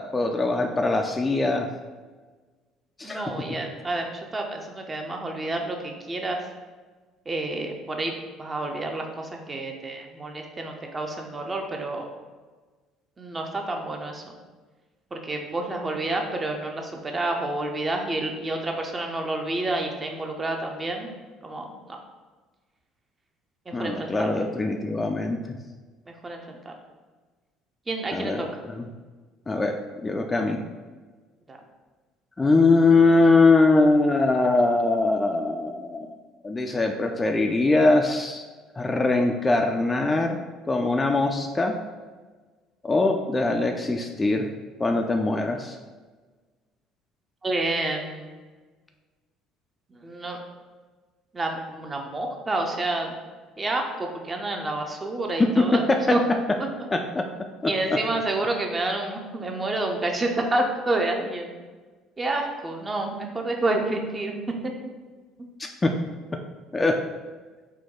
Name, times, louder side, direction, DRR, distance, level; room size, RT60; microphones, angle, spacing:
voice 1, 0.0-1.7 3.0-3.6 23.7-25.6 28.1-28.9 29.5-30.6 32.4-36.1 36.4-38.4 38.8-41.8 42.8-44.4 44.8-45.8 55.4-56.0 56.9-57.3 57.6-57.7 65.6-65.9 66.7-67.0, left 3 dB, 20° left, 3 dB, 0.4 m, -22 dB
voice 2, 3.0-6.5 7.3-12.1 13.2-14.2 15.1-21.1 21.4-21.7 23.7-24.3 26.2-26.7 27.9-28.5 31.5-31.6 47.4-48.3 49.9-50.4 51.3-53.2 53.6-55.8 56.1-56.2 56.6-56.9 57.7-61.5 62.2-64.3 64.6-64.9 65.4-65.5, right 2 dB, 25° right, 2 dB, 0.6 m, -29 dB
4.4 x 2.3 x 3.6 m, 1.3 s
figure-of-eight pair, 55°, 0 cm